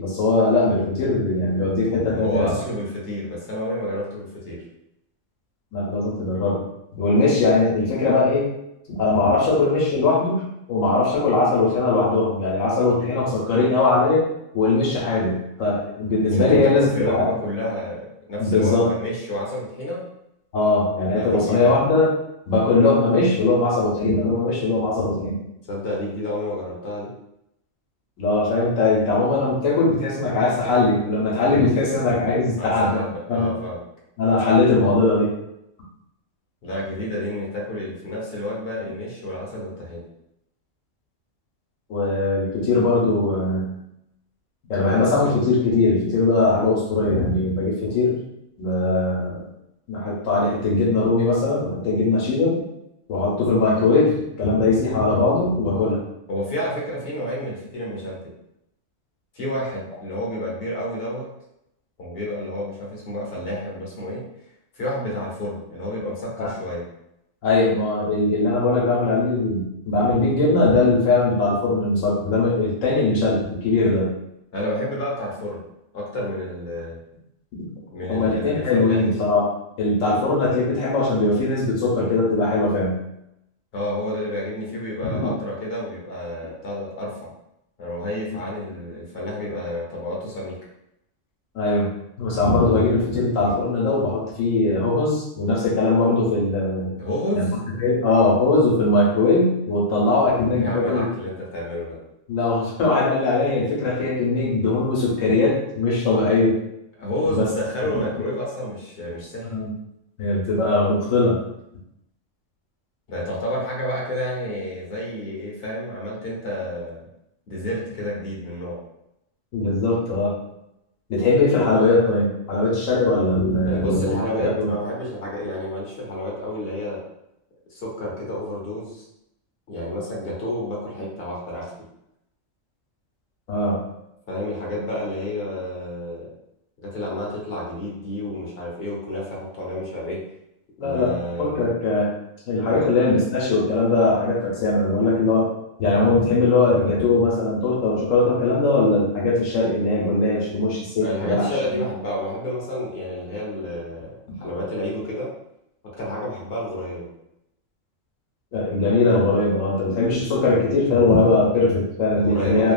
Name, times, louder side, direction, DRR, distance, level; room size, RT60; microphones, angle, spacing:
voice 1, 0.0-2.5 5.7-6.6 6.9-8.5 8.9-14.3 14.5-17.2 18.4-18.9 20.5-22.1 22.5-25.3 28.2-33.0 33.3-33.5 34.2-35.3 41.9-43.8 44.7-48.2 48.6-49.4 49.9-52.6 53.1-56.0 66.4-66.5 67.4-74.1 78.1-79.5 79.8-83.0 85.1-85.2 91.5-91.9 92.2-97.0 97.3-97.5 97.8-101.1 102.3-106.6 107.3-107.5 107.8-108.0 109.5-109.7 110.2-111.4 119.5-120.4 121.1-124.2 124.4-124.7 133.5-133.8 140.8-142.1 142.5-145.5 145.8-151.5 154.3-154.4 158.5-162.7, left 3 dB, 80° left, -4 dB, 1.1 m, -20 dB
voice 2, 2.1-4.6 16.3-20.0 21.1-21.8 25.7-27.1 32.6-33.8 36.6-40.0 56.3-58.2 59.3-61.3 62.0-64.2 64.7-66.9 74.5-75.6 75.9-77.0 77.9-79.0 83.7-87.3 87.8-90.6 97.0-97.5 100.6-102.0 107.0-109.5 113.1-117.1 117.5-118.8 123.6-127.0 127.7-129.1 129.7-131.7 134.3-136.3 136.8-140.2 140.8-141.7 142.7-142.9 151.0-155.3 155.9-157.1 162.2-162.7, left 1 dB, 55° left, -4 dB, 0.9 m, -30 dB
2.8 x 2.3 x 2.3 m, 0.83 s
omnidirectional pair, 1.3 m